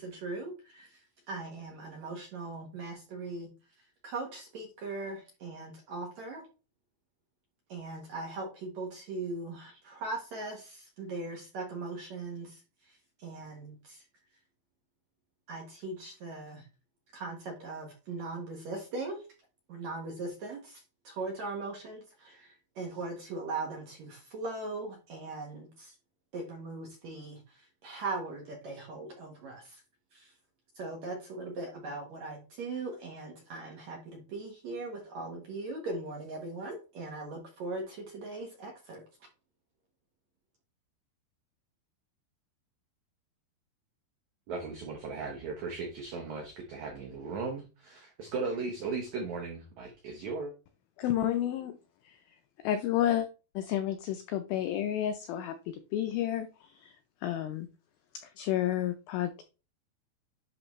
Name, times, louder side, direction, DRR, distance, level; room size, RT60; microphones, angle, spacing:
voice 1, 0.0-3.5 3.8-6.4 7.7-14.0 15.5-16.7 17.1-19.3 19.7-26.0 26.3-29.8 30.1-30.3 30.8-39.0, right 3 dB, 60° right, 1 dB, 1.9 m, -40 dB
voice 2, 44.5-50.5, right 4 dB, 80° right, 2 dB, 1.7 m, -37 dB
voice 3, 51.0-51.8 52.1-52.2 52.6-53.3 53.6-56.9 57.2-57.7 58.4-59.4, left 11 dB, 85° left, 9 dB, 2.1 m, -31 dB
11.0 x 3.9 x 3.1 m, 0.32 s
omnidirectional pair, 4.8 m